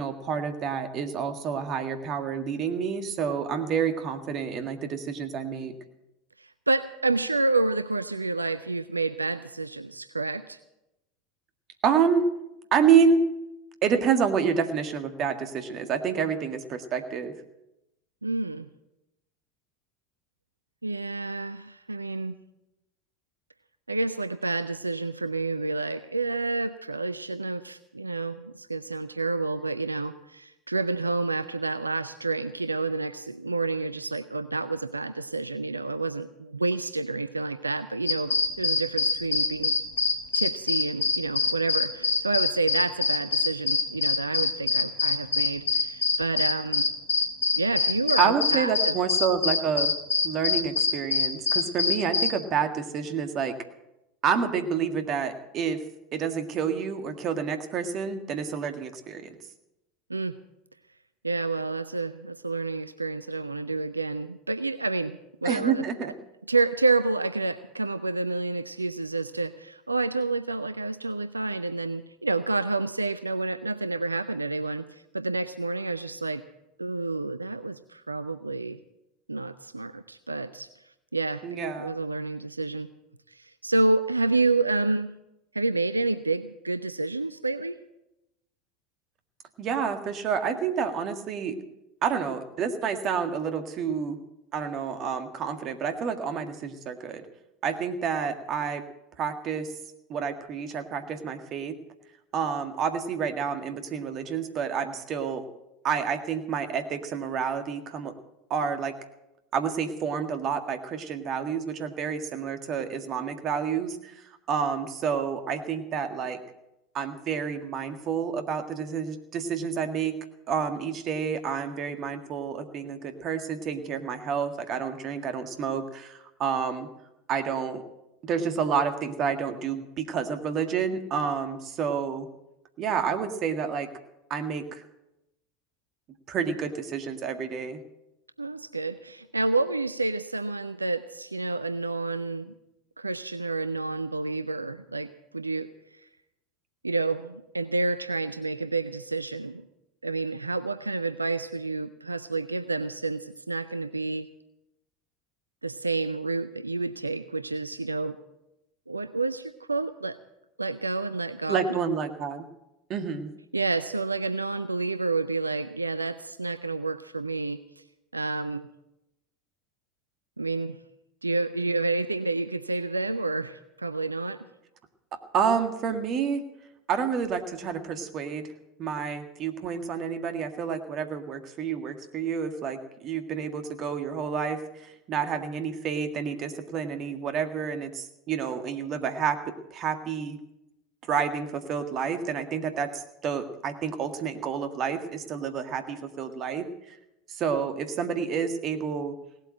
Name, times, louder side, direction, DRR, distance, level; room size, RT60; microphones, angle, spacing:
voice 1, 0.0-5.8 11.8-12.3 12.7-13.2 13.8-17.3 48.2-49.9 50.2-53.5 54.2-55.8 56.1-59.4 65.4-66.1 81.4-81.9 89.6-91.6 92.0-94.2 94.5-97.3 97.6-98.8 99.2-99.7 100.1-101.8 102.3-105.5 105.8-108.1 108.5-108.9 109.5-116.4 116.9-120.2 120.5-126.9 127.3-127.8 128.2-132.3 132.8-133.9 134.3-134.8 136.3-137.8 161.5-162.5 162.9-163.3 175.3-176.4 176.9-178.5 178.8-190.4 191.1-197.0 197.3-199.2, right 6 dB, 40° right, 7 dB, 1.8 m, -29 dB
voice 2, 6.4-10.6 18.2-18.7 20.8-22.4 23.9-39.7 40.3-46.9 47.6-48.9 60.1-60.4 61.2-66.1 66.5-76.4 76.8-78.8 79.3-80.7 81.1-82.9 83.3-85.1 85.5-87.8 138.4-142.5 143.0-145.7 146.8-149.6 150.0-154.3 155.6-158.2 158.9-160.2 160.6-161.6 163.5-167.6 168.1-168.7 170.4-170.8 171.2-174.5, right 3 dB, 90° right, 13 dB, 0.4 m, -29 dB
sound 1, 38.1-52.3, left 4 dB, 85° left, 1.5 m, -25 dB
18.0 x 8.3 x 9.0 m, 0.90 s
figure-of-eight pair, 80°, 0 cm